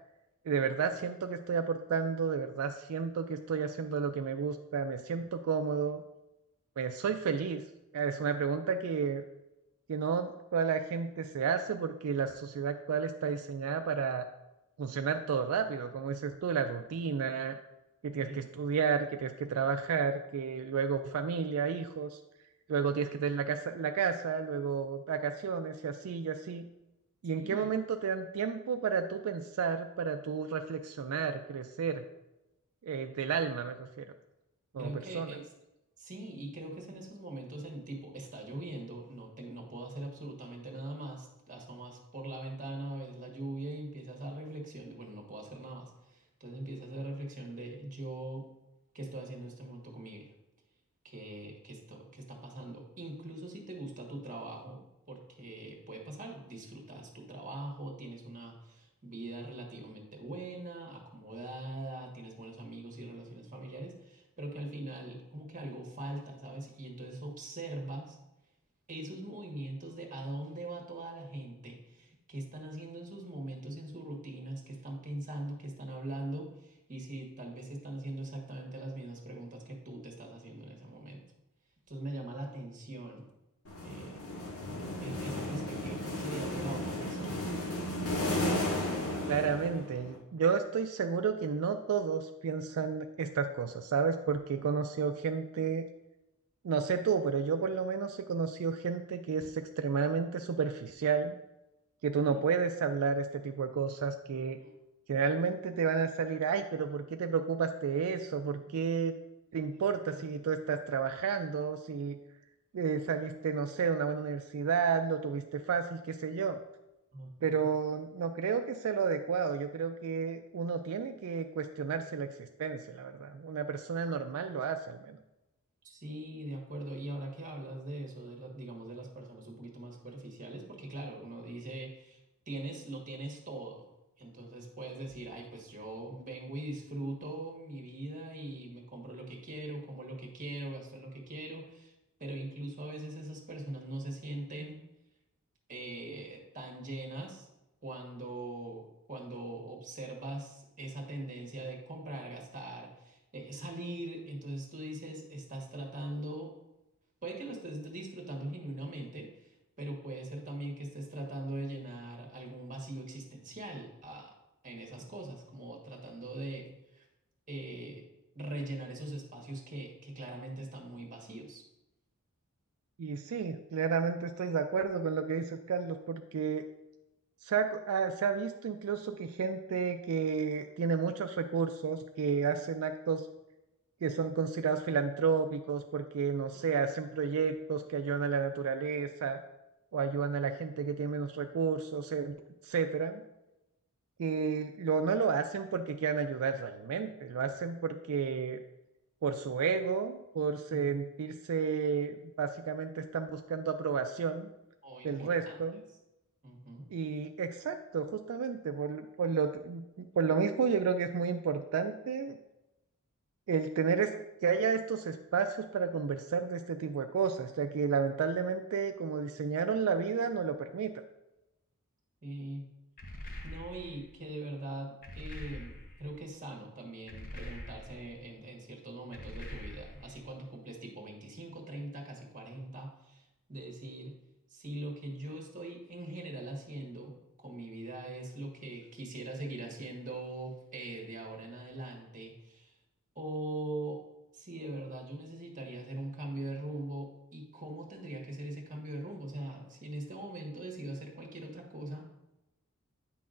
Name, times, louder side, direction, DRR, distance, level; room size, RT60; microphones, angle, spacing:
voice 1, 0.5-6.0 6.8-7.6 7.9-9.2 9.9-14.3 14.8-17.6 18.0-22.2 22.7-26.6 27.2-32.0 32.8-34.1 34.7-35.4 89.3-95.9 96.6-101.3 102.0-104.6 105.1-109.2 109.5-112.2 112.7-116.6 117.4-125.2 173.0-176.6 177.4-183.3 184.0-189.4 189.9-192.4 192.6-193.2 194.2-198.6 199.2-204.5 205.0-205.8 206.9-212.4 213.5-214.2 214.4-220.9, right 6 dB, 75° right, 7 dB, 0.4 m, -31 dB
voice 2, 18.1-18.5 27.4-27.7 33.2-33.3 34.8-35.5 36.0-48.5 48.9-50.3 51.0-68.2 68.9-81.2 81.9-83.3 83.8-84.2 84.6-87.4 102.3-102.4 104.6-104.7 109.5-109.8 110.1-110.2 117.1-117.7 125.8-132.2 132.5-133.9 134.2-141.9 142.2-144.8 145.7-147.5 147.8-156.5 157.2-164.3 164.6-166.7 166.9-167.0 167.5-168.1 168.3-171.6 186.5-186.7 200.7-200.9 204.8-205.6 206.4-206.9 222.2-222.7 223.4-225.7 226.0-234.1 234.5-242.7 243.1-244.0 244.3-252.0, right 1 dB, 35° right, 1 dB, 1.4 m, -42 dB
sound 1, 83.6-90.2, left 1 dB, 85° left, 1.7 m, -34 dB
sound 2, 223.0-224.1 225.0-226.1 227.1-228.2 229.1-230.2, equal, 40° left, 0.8 m, -44 dB
9.3 x 5.7 x 2.5 m, 0.95 s
head